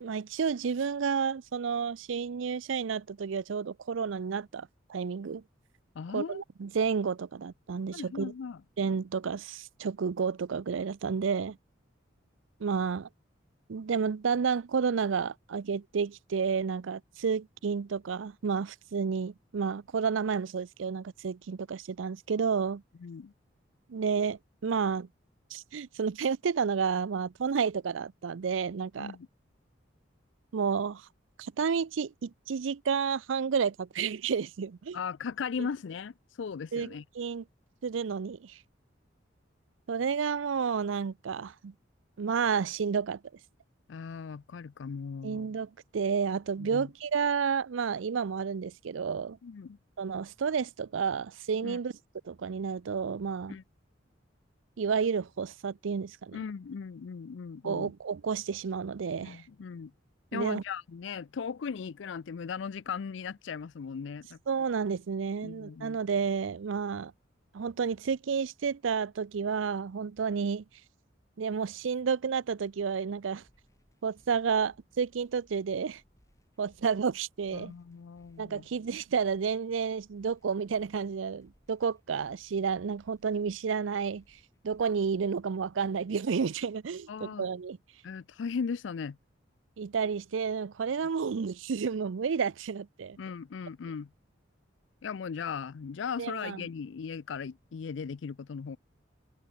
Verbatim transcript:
まあ一応自分がその新入社員になった時はちょうどコロナになったタイミング、あコロナ前後とかだったんで、あ、直前とか直後とかぐらいだったんで、まあ、でもだんだんコロナが明けてきて、なんか通勤とか、まあ普通に、まあコロナ前もそうですけど、なんか通勤とかしてたんですけど、うん。で、まあ、その通ってたのが、まあ都内とかだったんで、なんかうん。もう片道いちじかんはんぐらいかかるわけですよ。あ、かかりますね。そうですよ通ね。勤するのに。それがもうなんか、まあしんどかったですね。ああ、わかるかも。しんどくて、あとうん。病気が、まあ今もあるんですけど、うん。そのストレスとか睡うん。眠不足とかになると、まあ、うん。いわゆる発作っていうんですかうん。ね、うん。うん。うん。うん。を起こしてしまうので、うん。でもじで、ゃあね、遠くに行くなんて無駄の時間になっちゃいますもんね。だから。そうなんですね。うん。なので、まあ、本当に通勤してた時は、本当に、でもうしんどくなった時は、なんか、発作が、通勤途中で発作が起きあて、なんか気づいたら全然どこみたいな感じで、どこか知ら、なんか本当に見知らない、どこにいるのかもわかんない病院みたいなとこあ、ろにああ、えー大変でしたね。いたりして、これはもう無理、もう無理だってなって。うん。うん。うん。いや、もうじゃあ、じゃあ、そで、れはまあ、家に、家から、家でできることの方が。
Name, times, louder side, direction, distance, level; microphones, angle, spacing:
voice 1, 0.0-5.4 6.1-8.3 8.8-11.6 12.6-13.1 13.7-22.8 23.9-25.1 25.5-29.1 30.5-31.1 31.4-35.0 35.6-35.7 36.7-36.9 37.2-37.4 37.8-38.6 39.9-41.7 42.2-43.2 45.2-49.4 50.0-51.9 52.2-53.6 54.8-56.4 57.6-59.4 60.3-60.6 64.5-67.1 67.5-70.6 71.4-73.4 74.0-76.0 76.6-77.7 78.4-84.2 84.6-87.8 89.8-93.2 96.2-96.6, right 6 dB, 85° right, 0.5 m, -31 dB
voice 2, 6.0-6.4 7.9-8.6 23.0-23.3 29.0-29.3 34.9-37.0 43.9-45.5 46.6-46.9 49.4-49.8 51.6-51.8 53.5-53.6 56.3-57.9 59.2-59.9 60.3-64.4 65.4-66.0 77.5-78.7 87.1-87.5 88.0-89.2 93.2-94.1 95.0-98.8, left 6 dB, 70° left, 0.4 m, -38 dB
sound 1, 73.4-85.4, equal, 15° left, 6.1 m, -68 dB
head